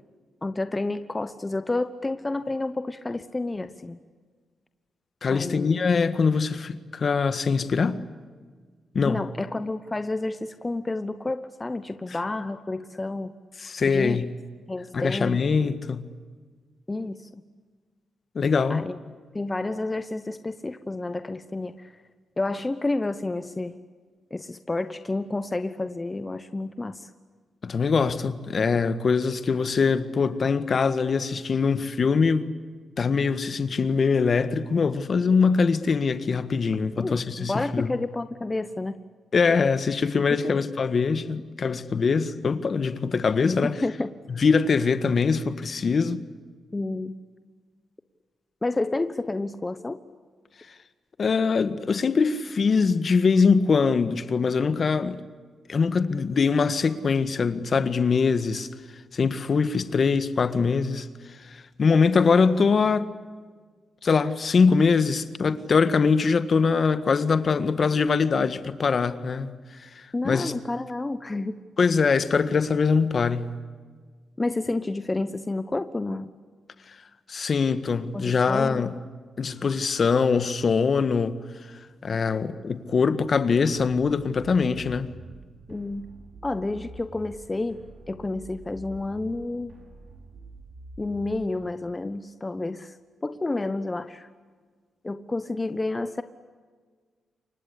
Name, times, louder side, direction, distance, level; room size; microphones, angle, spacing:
voice 1, 0.4-4.0 5.3-5.9 9.0-13.3 13.8-14.2 14.7-15.5 16.9-17.3 18.7-19.0 19.3-21.9 22.4-23.8 24.3-27.1 37.0-39.0 40.3-40.5 43.8-44.1 46.7-47.1 48.6-50.0 70.1-71.6 74.4-76.3 78.1-78.8 85.7-86.1 86.4-87.8 88.1-89.8 91.0-93.0 93.2-94.3 95.0-96.2, left 2 dB, 20° left, 1.1 m, -30 dB
voice 2, 5.2-8.0 8.9-9.3 13.6-14.3 14.9-16.1 18.3-18.8 27.6-32.5 33.0-37.9 39.3-43.8 44.3-46.2 51.2-55.2 55.7-58.7 59.1-61.1 61.4-63.1 64.0-69.5 69.8-70.5 71.8-73.6 77.3-78.9 79.4-81.4 82.0-85.1, left 5 dB, 50° left, 1.7 m, -23 dB
sound 1, 83.7-91.7, right 3 dB, 65° right, 6.0 m, -47 dB
28.5 x 24.0 x 8.5 m
cardioid pair, 85°, 0 cm